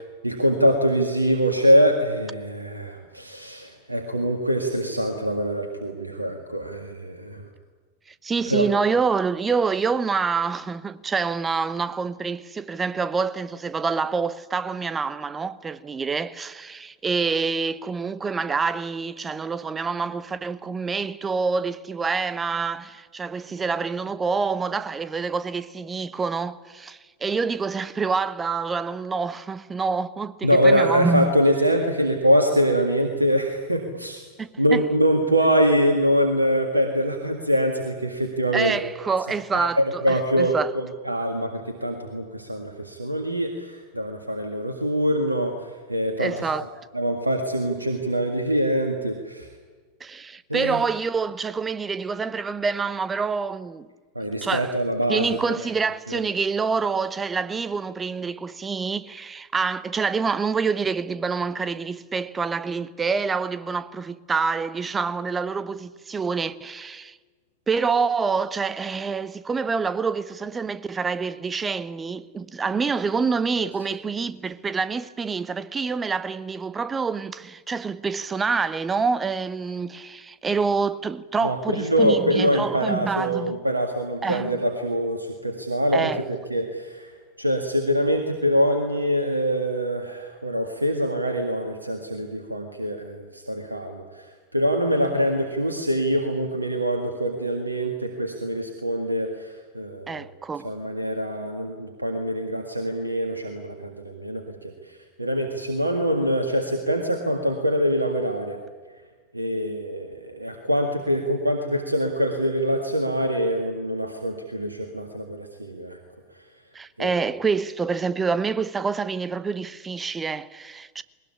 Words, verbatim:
il contratto visivo c'è, e, ecco, comunque stressante davanti al pubblico, ecco. E, Sì, sì, no, però, io, io, io ho una, cioè una, una comprensione, per esempio a volte non so se vado alla posta con mia mamma, no? Per dire, e comunque magari, cioè non lo so, mia mamma può fare un commento del tipo, eh, ma cioè, questi se la prendono comoda, sai, le solite cose che si dicono. E io dico sempre, guarda, cioè, non- no, no, perché no, poi mia guarda, hai mamma... fatto l'esempio che le poste veramente non, non puoi non perdere la pazienza perché effettivamente Ecco, è esatto, esatto. proprio calma, perché tanto comunque sanno che sono lì, devono fare il loro turno, e poi Esatto. devono farsi un centinaio di clienti. Però E io, cioè, come dire, dico sempre, vabbè, mamma, però, mh, ma il cioè, rispetto alla tieni in base, considerazione che loro, cioè, la devono prendere così, an- cioè, la devono, non voglio dire che debbano mancare di rispetto alla clientela o debbano approfittare, diciamo, della loro posizione. Però, cioè, eh, siccome poi è un lavoro che sostanzialmente farai per decenni, almeno secondo me come equilibrio, per, per la mia esperienza, perché io me la prendevo proprio, mh, cioè, sul personale, no? Ehm, ero t- no, troppo ma io, disponibile, io troppo ormai ho empatica. imparato a non Eh, prenderla più sul personale anche eh, perché, cioè, se veramente per ogni eh, ora, offesa, magari no, nel senso che dico anche stare calmo, però non me la prendo più se io comunque mi rivolgo cordialmente, questo mi risponde eh, ecco. cioè, in maniera, poi non mi ringrazia nemmeno, cioè non la prendo nemmeno perché veramente se no non, cioè, se pensi a quanto ancora devi lavorare e, e a quante, pe- con quante persone ancora devi relazionare non affronti più le giornate lavorative, ecco. E, Eh, questo, per esempio, a me questa cosa viene proprio difficile.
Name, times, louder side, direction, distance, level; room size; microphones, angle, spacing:
voice 1, 0.2-7.5 8.5-8.7 30.4-34.2 34.6-38.7 39.5-46.6 46.9-49.5 50.5-50.8 54.2-55.4 56.1-56.2 81.4-86.2 86.5-87.1 87.4-100.3 100.6-108.6 109.3-116.0 117.0-117.2, equal, 85° right, 2.0 m, -24 dB
voice 2, 8.1-31.3 34.4-34.8 38.5-40.7 46.2-46.7 50.0-53.9 54.4-54.8 55.1-67.2 67.7-83.6 84.2-84.5 85.9-86.2 100.1-100.7 116.7-121.0, right 5 dB, 15° right, 0.9 m, -27 dB
20.5 x 20.0 x 9.9 m
figure-of-eight pair, 90°, 0 cm